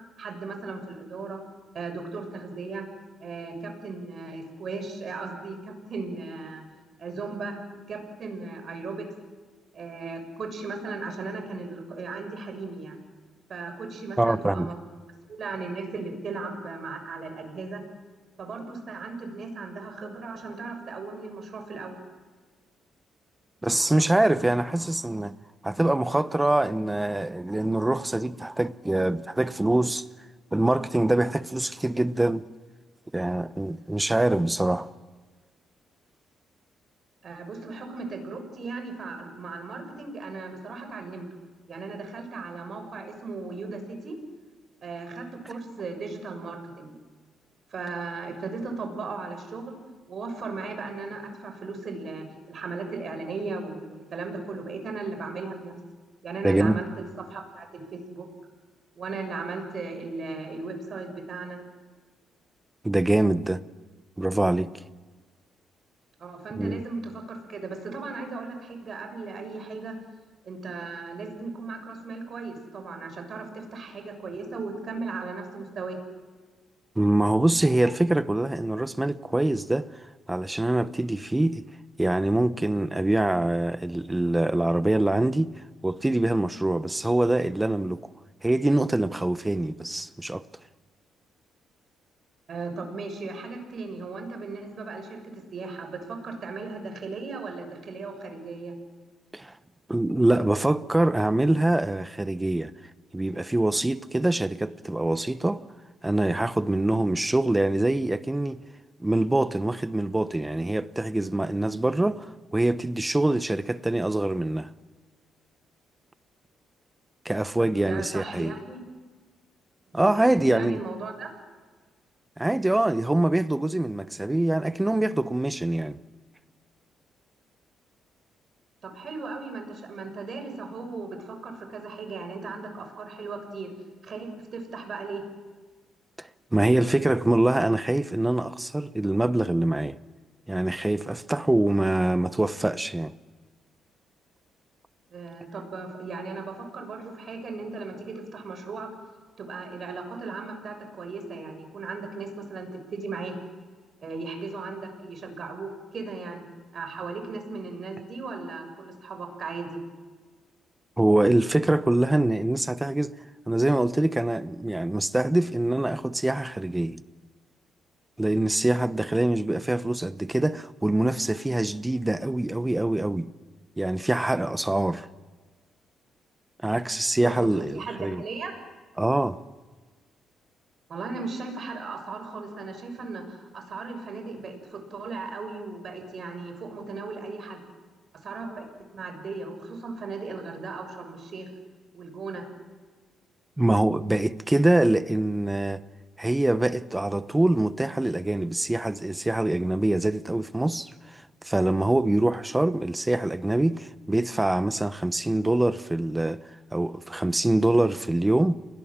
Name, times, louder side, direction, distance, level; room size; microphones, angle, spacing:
voice 1, 0.2-1.4 1.7-2.8 3.2-6.6 7.0-7.6 7.9-9.1 9.7-13.0 13.5-14.7 15.4-17.8 18.4-22.0 37.2-41.3 41.7-44.2 44.8-46.9 47.7-49.8 50.1-55.7 56.2-58.3 59.0-61.6 66.2-70.0 70.4-76.0 92.5-98.7 117.6-118.8 119.9-121.3 128.8-133.7 134.0-135.2 145.1-148.9 149.4-153.3 154.0-156.4 156.7-159.8 177.2-177.4 177.7-178.5 180.9-187.6 188.1-188.7 188.9-191.5 191.9-192.5, right 3 dB, 50° right, 6.7 m, -36 dB
voice 2, 14.2-14.7 23.6-25.4 25.6-30.0 30.5-32.4 33.1-34.9 56.4-56.8 62.8-63.6 64.2-64.8 66.6-66.8 77.0-79.9 80.3-81.6 82.0-85.5 85.8-88.0 88.4-90.4 99.3-99.5 99.9-102.7 103.1-105.6 106.0-108.6 109.0-114.7 117.2-118.6 119.9-120.8 122.4-126.0 136.2-140.0 140.5-143.1 161.0-163.1 163.5-167.0 168.2-173.3 173.8-175.1 176.6-178.2 179.0-179.4 193.6-195.8 196.2-208.5, right 1 dB, 10° right, 1.0 m, -24 dB
29.5 x 21.0 x 7.5 m
cardioid pair, 90°, 0 cm